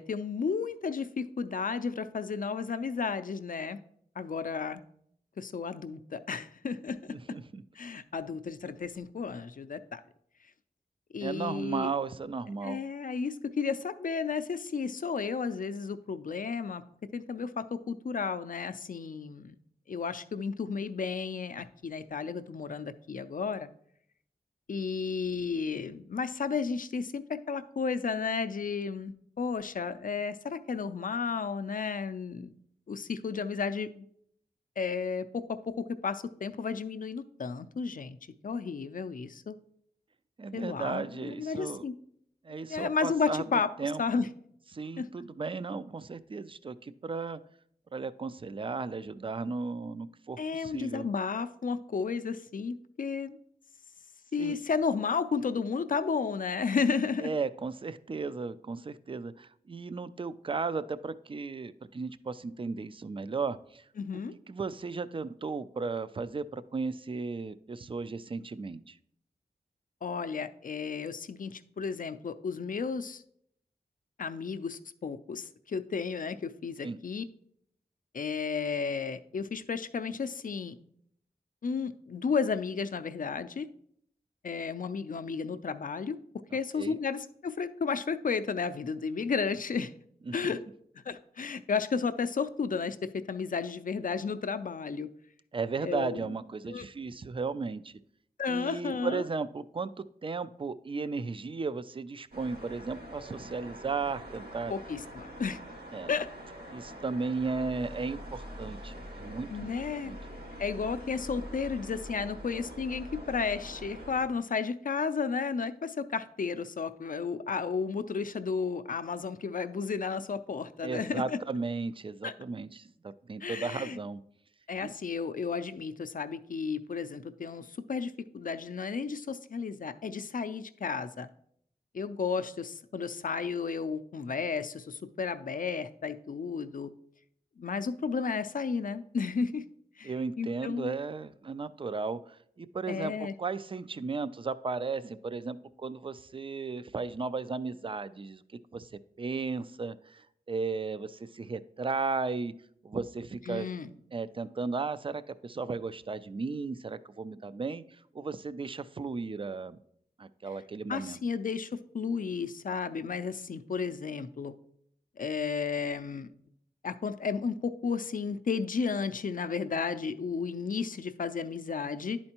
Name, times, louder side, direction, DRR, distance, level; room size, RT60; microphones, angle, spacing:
voice 1, 0.0-3.8 4.2-4.8 5.4-7.0 7.8-10.0 11.1-11.9 12.6-16.8 17.1-19.5 19.9-23.7 24.7-32.5 32.9-34.1 34.8-38.2 38.4-39.5 40.5-41.9 42.5-44.3 45.0-45.1 50.4-53.4 54.3-57.3 64.0-64.3 70.0-73.2 74.2-77.2 78.1-80.7 81.6-83.7 84.4-86.2 86.5-89.9 90.3-90.6 91.1-95.1 95.8-96.3 96.7-96.8 98.4-99.2 104.7-105.6 106.1-106.3 109.5-110.1 110.6-121.4 122.2-122.3 123.4-124.0 124.7-131.3 131.9-136.9 137.6-139.6 140.0-140.9 142.9-143.3 153.5-153.9 160.9-164.5 165.2-166.3 166.8-172.2, left 5 dB, 55° left, 11 dB, 0.4 m, -33 dB
voice 2, 7.1-7.6 11.2-12.8 40.4-41.8 42.4-44.0 44.7-47.4 47.9-51.1 54.4-54.6 57.2-63.8 64.5-68.9 76.8-77.0 86.7-87.0 90.3-90.5 95.5-97.9 98.5-104.7 105.9-106.1 106.7-109.7 110.0-110.2 120.8-124.2 124.8-124.9 140.0-148.4 148.7-148.9 149.2-152.5 152.8-153.7 154.1-159.8 160.2-161.2, right 4 dB, 30° right, 15 dB, 0.3 m, -35 dB
sound 1, 102.3-114.3, equal, 70° right, 1.7 m, -44 dB
10.5 x 4.3 x 2.9 m, 0.68 s
cardioid pair, 50°, 17 cm